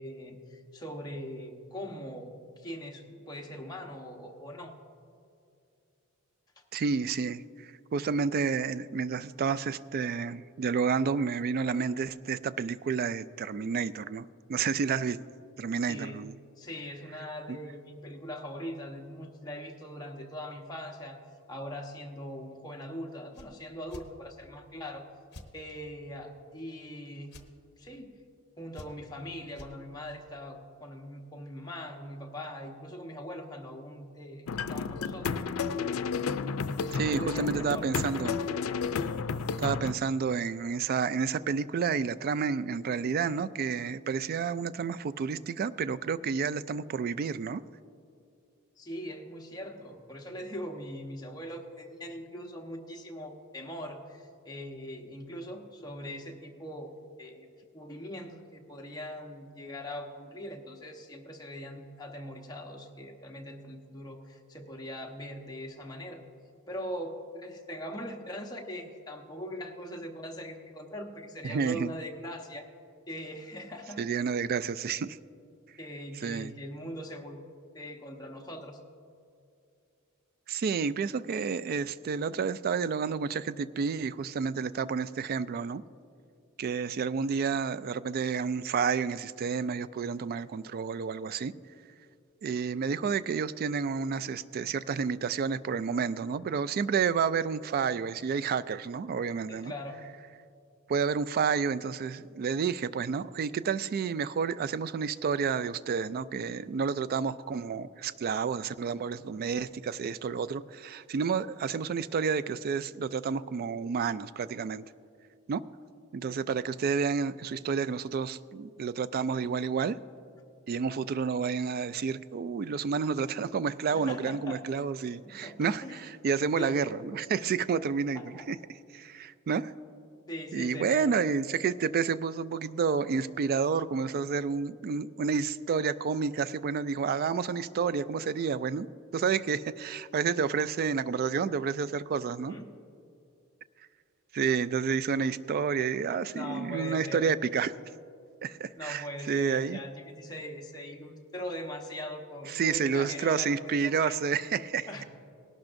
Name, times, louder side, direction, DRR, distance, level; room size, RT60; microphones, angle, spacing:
voice 1, 0.0-4.7 15.9-16.2 16.6-21.2 21.5-25.1 25.5-27.3 27.8-28.2 28.6-35.4 36.8-37.9 48.8-57.5 57.7-66.2 66.7-72.7 73.1-74.0 75.8-77.4 77.7-78.8 99.5-100.0 123.9-124.8 125.2-126.0 126.6-126.9 128.1-128.5 130.3-131.2 142.5-142.7 146.3-147.3 148.8-154.2 154.9-155.0, equal, 20° left, 0 dB, 1.1 m, -41 dB
voice 2, 6.7-15.2 15.6-16.3 17.5-17.6 36.9-38.4 39.6-47.6 71.4-71.9 74.0-75.2 76.2-76.5 80.5-85.8 86.6-91.5 92.4-99.7 100.9-114.9 115.5-115.6 116.1-120.0 120.7-128.2 128.5-128.6 128.9-129.7 130.5-138.9 139.1-142.5 144.3-147.7 148.4-149.8 152.5-154.9, right 6 dB, 45° right, 16 dB, 0.3 m, -30 dB
sound 1, 23.3-23.5 23.9-24.1 25.3-25.5 27.3-27.5 28.7-29.1 29.5-29.7, left 1 dB, 55° left, 0.9 m, -47 dB
sound 2, 34.5-39.9, left 5 dB, 90° left, 0.4 m, -32 dB
18.5 x 12.0 x 2.6 m, 2.5 s
head